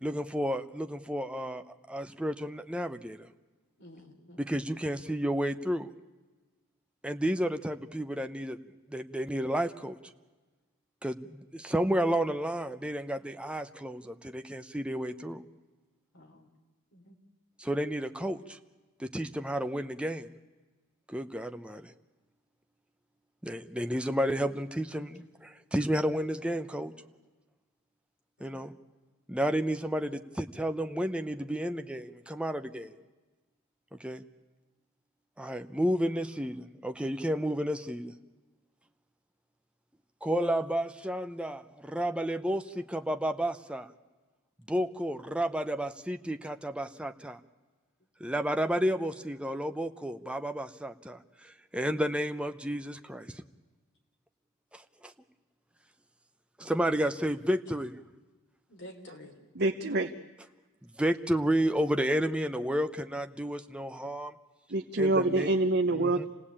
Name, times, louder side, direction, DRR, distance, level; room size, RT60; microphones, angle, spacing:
voice 1, 0.0-3.3 4.4-5.9 7.0-8.6 8.9-10.0 11.0-15.4 17.6-18.6 19.0-20.3 21.1-21.9 23.4-26.9 28.4-28.7 29.3-32.9 33.9-34.2 35.4-38.1 40.2-43.9 44.7-47.4 48.2-53.4 54.7-55.1 56.6-57.9 61.0-64.4 65.0-65.5 65.9-66.3, equal, 5° right, 7 dB, 0.7 m, -31 dB
voice 2, 3.8-4.4 16.1-16.5 16.9-17.1 25.0-25.1 28.4-28.6 56.6-56.7 58.7-59.3, left 1 dB, 55° left, 2 dB, 3.8 m, -50 dB
voice 3, 59.5-60.1 64.7-66.3, right 2 dB, 50° right, 6 dB, 0.9 m, -26 dB
26.5 x 18.0 x 8.7 m, 1.3 s
head